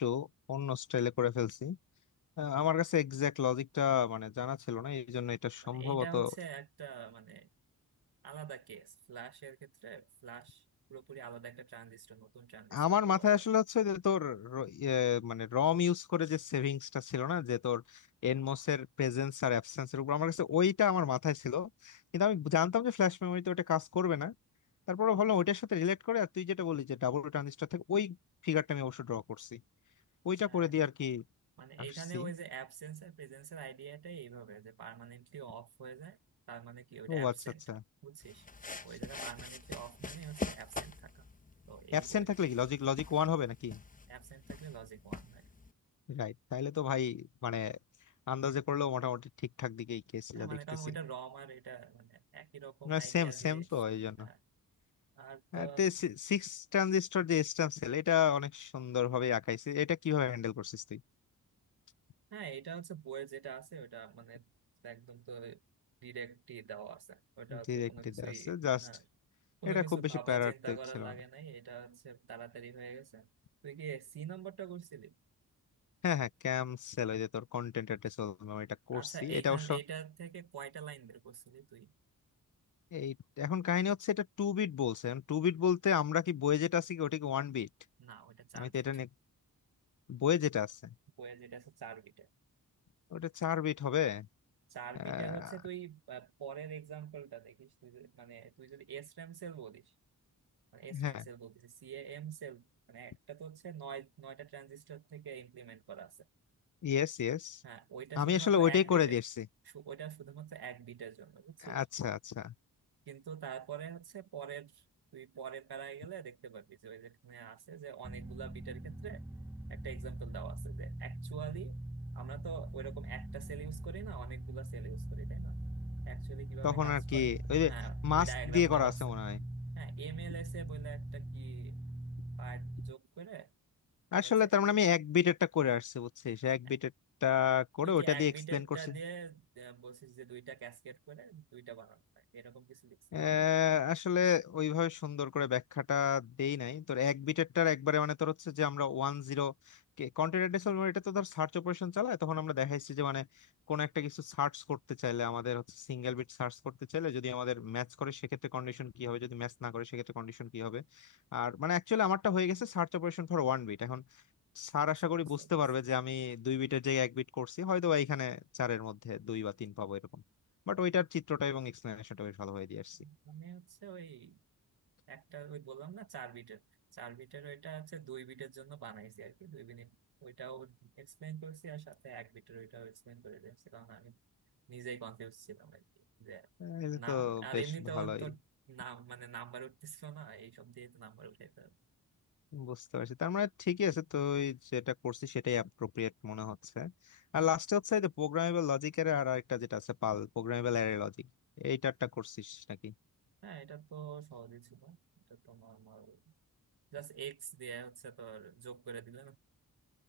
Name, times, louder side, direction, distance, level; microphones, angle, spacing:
voice 1, 0.0-1.8 2.4-6.3 12.7-17.8 18.2-24.3 24.9-28.2 28.4-29.6 30.2-31.2 32.1-32.3 37.1-37.3 37.7-37.8 41.9-43.8 46.1-47.8 48.3-49.3 49.6-50.5 52.9-54.3 55.5-61.0 67.7-68.9 69.7-71.1 76.0-79.8 82.9-87.7 88.5-89.1 90.1-90.8 93.1-94.3 95.0-95.4 100.9-101.2 106.8-107.6 108.2-109.5 111.6-112.5 126.6-127.7 128.0-129.4 134.1-136.9 137.2-138.6 143.1-149.5 150.0-153.3 153.7-164.0 164.6-170.0 170.7-173.0 186.6-187.6 188.0-188.2 192.5-196.9 197.3-201.1 201.6-202.9, left 9 dB, 55° left, 0.6 m, -32 dB
voice 2, 5.6-7.5 8.2-10.6 10.9-13.2 30.5-30.7 31.6-36.2 36.5-37.6 38.0-38.5 38.8-41.2 41.7-42.3 44.1-45.4 50.3-53.6 54.2-54.4 55.2-55.9 62.3-64.4 64.8-65.6 66.0-69.0 69.6-73.3 73.6-75.1 78.9-81.9 88.0-89.0 91.2-92.3 94.7-99.9 100.7-106.1 107.6-109.2 109.6-111.8 113.1-114.8 115.1-119.2 119.7-121.8 122.1-125.6 126.1-127.3 127.7-129.0 129.8-131.8 132.4-133.5 134.1-134.5 137.8-142.0 142.3-143.0 165.0-165.6 173.0-174.4 175.1-176.6 176.9-179.9 180.2-184.2 184.7-185.8 186.2-186.5 186.9-188.4 188.7-191.7 203.4-205.0 205.3-206.2 206.9-209.4, right 8 dB, 80° right, 1.6 m, -46 dB
sound 1, 38.2-45.7, left 3 dB, 20° left, 0.9 m, -45 dB
sound 2, 118.0-132.9, right 1 dB, 5° right, 0.8 m, -42 dB
wide cardioid pair, 85°, 38 cm